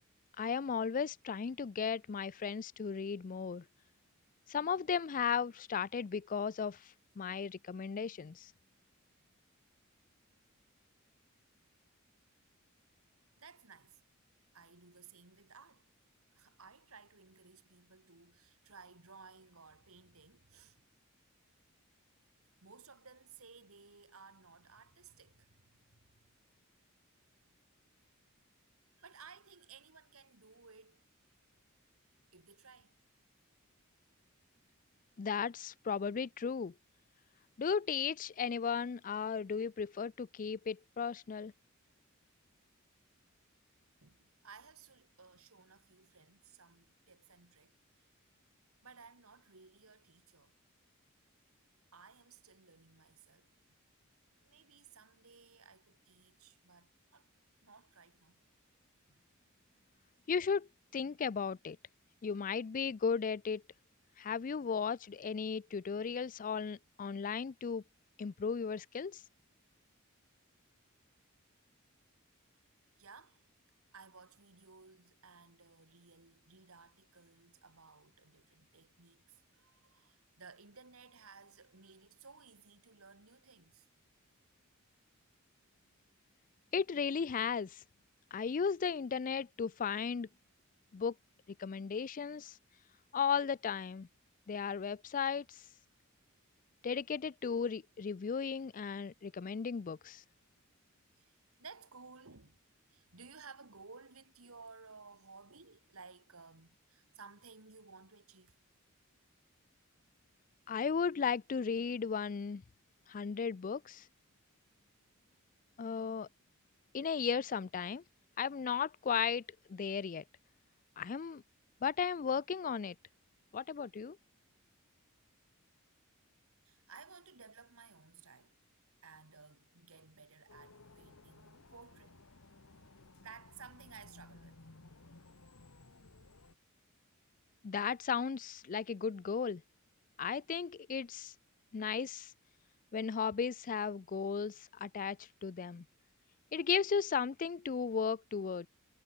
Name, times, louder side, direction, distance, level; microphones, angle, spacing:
voice 1, 0.4-3.6 4.5-8.5 35.2-36.7 37.6-41.5 60.3-61.8 62.2-63.6 64.2-67.8 68.2-69.2 86.7-87.8 88.3-90.3 90.9-91.1 91.6-92.5 93.1-94.1 94.5-95.6 96.8-100.2 110.7-112.6 113.1-114.0 115.8-116.3 116.9-118.0 118.4-119.4 119.7-120.2 121.0-121.4 121.8-123.0 123.5-124.2 137.6-139.6 140.2-141.3 141.7-142.3 142.9-145.8 146.5-148.7, left 6 dB, 40° left, 0.4 m, -35 dB
voice 2, 13.4-14.0 14.5-15.9 16.3-20.8 22.6-25.6 25.9-26.2 29.0-31.0 32.3-32.9 44.0-48.1 48.8-50.5 51.9-53.5 54.4-57.3 57.6-58.4 59.1-59.2 73.0-73.4 73.9-83.9 101.1-102.6 102.9-108.5 126.6-128.5 129.0-132.3 132.7-134.6, right 5 dB, 90° right, 2.8 m, -57 dB
sound 1, 130.5-136.5, left 2 dB, 75° left, 1.6 m, -58 dB
head